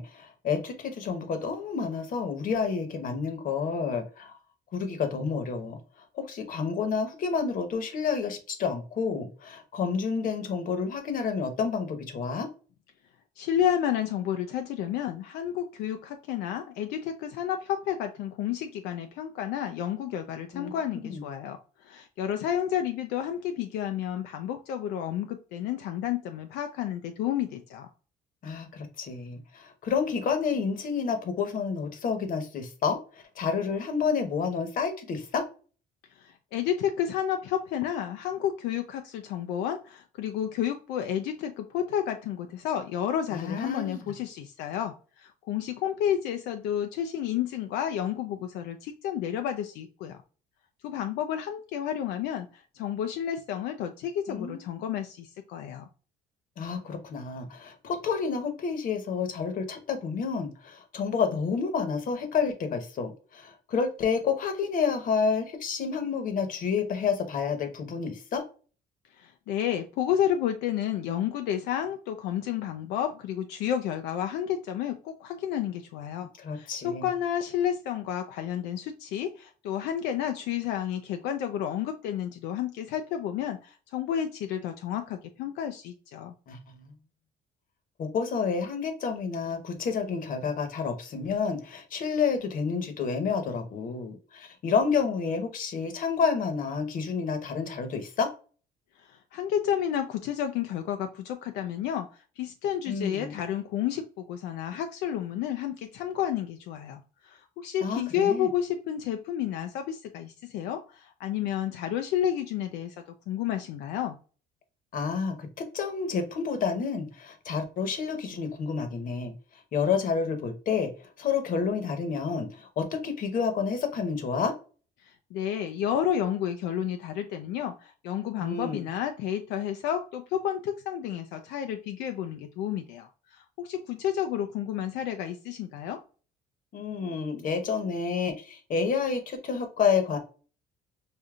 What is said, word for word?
애투테드 정보가 너무 많아서 우리 아이에게 맞는 걸 고르기가 너무 어려워. 혹시 광고나 후기만으로도 신뢰하기가 쉽지도 않고, 검증된 정보를 확인하려면 어떤 방법이 좋아? 신뢰할 만한 정보를 찾으려면 한국교육학회나 에듀테크 산업협회 같은 공식 기관의 평가나 연구 결과를 참고하는 게 음, 좋아요. 여러 사용자 리뷰도 함께 비교하면 반복적으로 언급되는 장단점을 파악하는 데 도움이 되죠. 아, 그렇지. 그런 기관의 인증이나 보고서는 어디서 확인할 수 있어? 자료를 한 번에 모아놓은 사이트도 있어? 에듀테크 산업협회나 한국교육학술정보원, 그리고 교육부 에듀테크 포털 같은 곳에서 여러 자료를 한 번에 아, 보실 수 있어요. 공식 홈페이지에서도 최신 인증과 연구 보고서를 직접 내려받을 수 있고요. 두 방법을 함께 활용하면 정보 신뢰성을 더 체계적으로 음. 점검할 수 있을 거예요. 아, 그렇구나. 포털이나 홈페이지에서 자료를 찾다 보면 정보가 너무 많아서 헷갈릴 때가 있어. 그럴 때 꼭 확인해야 할 핵심 항목이나 주의해서 봐야 될 부분이 있어? 네, 보고서를 볼 때는 연구 대상, 또 검증 방법, 그리고 주요 결과와 한계점을 꼭 확인하는 게 좋아요. 그렇지. 효과나 신뢰성과 관련된 수치, 또 한계나 주의사항이 객관적으로 언급됐는지도 함께 살펴보면 정보의 질을 더 정확하게 평가할 수 있죠. 아, 보고서에 한계점이나 구체적인 결과가 잘 없으면 신뢰해도 되는지도 애매하더라고. 이런 경우에 혹시 참고할 만한 기준이나 다른 자료도 있어? 한계점이나 구체적인 결과가 부족하다면요, 비슷한 주제의 음. 다른 공식 보고서나 학술 논문을 함께 참고하는 게 좋아요. 혹시 아, 그래. 비교해보고 싶은 제품이나 서비스가 있으세요? 아니면 자료 신뢰 기준에 대해서도 궁금하신가요? 아, 그 특정 제품보다는 자료 신뢰 기준이 궁금하긴 해. 여러 자료를 볼 때 서로 결론이 다르면 어떻게 비교하거나 해석하면 좋아? 네, 여러 연구의 결론이 다를 때는요, 연구 음, 방법이나 데이터 해석, 또 표본 특성 등에서 차이를 비교해 보는 게 도움이 돼요. 혹시 구체적으로 궁금한 사례가 있으신가요? 음, 예전에 에이아이 튜터 효과에 관한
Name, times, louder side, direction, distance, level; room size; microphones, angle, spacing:
voice 1, 0.0-4.3 4.7-5.8 6.1-12.5 20.5-20.7 21.1-21.2 28.4-35.4 43.3-44.0 54.3-54.6 56.6-68.4 76.4-77.1 86.5-86.9 88.0-98.3 102.9-103.3 107.8-108.5 114.9-119.3 119.7-120.9 121.2-124.5 128.4-128.8 136.7-140.2, left 5 dB, 55° left, 0.9 m, -29 dB
voice 2, 13.4-21.6 21.8-27.9 36.2-50.2 50.8-55.8 69.2-76.3 76.5-86.3 99.0-102.1 102.4-113.0 113.3-114.2 125.3-136.0, left 10 dB, 85° left, 0.4 m, -31 dB
5.0 x 2.6 x 2.3 m
cardioid pair, 110°, 17 cm